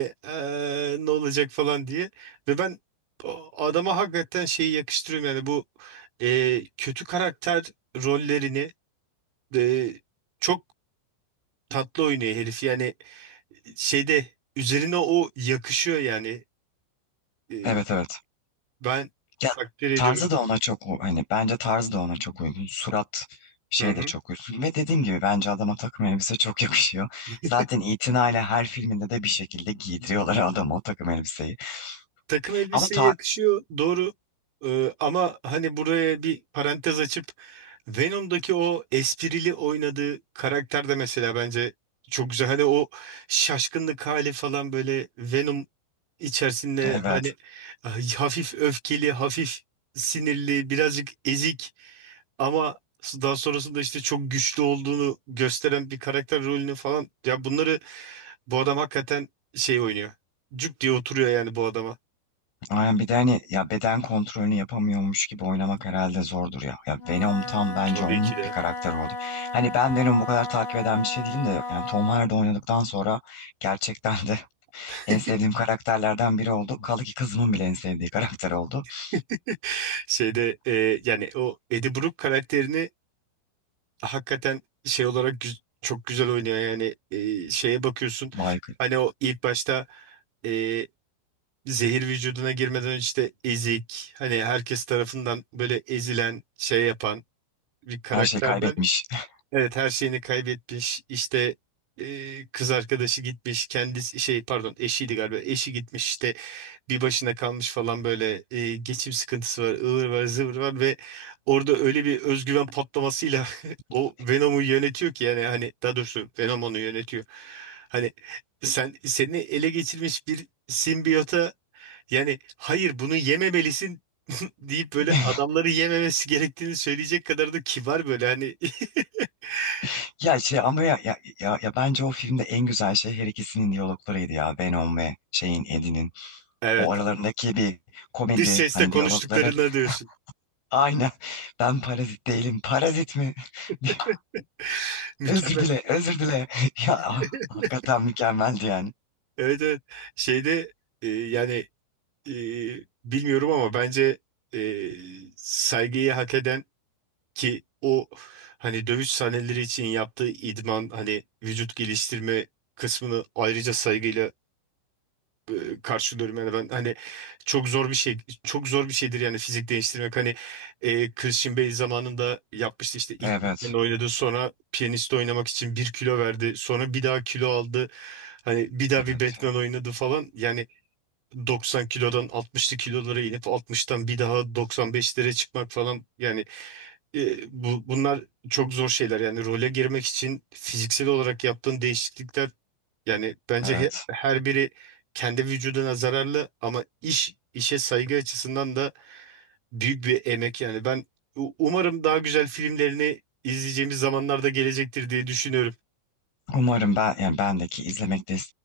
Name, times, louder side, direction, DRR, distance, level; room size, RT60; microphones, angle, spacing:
voice 1, 0.0-2.8 3.2-8.7 9.5-10.0 10.4-10.6 11.7-13.4 13.7-14.3 14.6-16.4 17.5-17.8 18.8-19.1 19.6-20.2 23.8-24.1 27.4-27.5 32.3-34.1 34.6-41.7 42.1-45.6 46.2-49.6 50.0-52.8 53.0-59.3 59.5-60.1 60.5-62.0 67.9-68.5 74.9-75.2 79.1-82.9 84.0-84.6 84.9-85.6 85.8-88.5 88.8-90.1 90.4-90.9 91.7-97.2 97.9-98.8 99.5-101.5 102.0-124.0 124.3-130.0 136.6-136.9 138.4-140.1 144.1-145.7 147.1-147.7 149.4-150.7 151.0-151.7 152.3-154.2 154.5-156.6 157.4-162.5 162.8-164.3 165.5-173.3 173.6-180.7 181.3-188.3 188.5-192.5 193.1-199.4 199.7-201.0 201.4-203.2 203.5-205.7, right 9 dB, 80° right, 7.0 m, -26 dB
voice 2, 17.6-18.2 19.4-19.6 20.0-23.3 23.7-32.0 32.7-33.1 46.8-47.2 62.7-74.5 74.7-79.1 88.3-88.7 98.1-99.3 125.1-125.4 129.8-136.4 136.8-139.5 139.9-140.0 140.7-144.1 145.3-147.3 147.7-148.9 173.2-173.7 179.1-179.2 193.6-194.0 206.5-208.5, left 4 dB, 65° left, 10.0 m, -25 dB
Wind instrument woodwind instrument, 66.9-72.3, left 2 dB, 10° left, 4.5 m, -34 dB
open air
omnidirectional pair, 6.0 m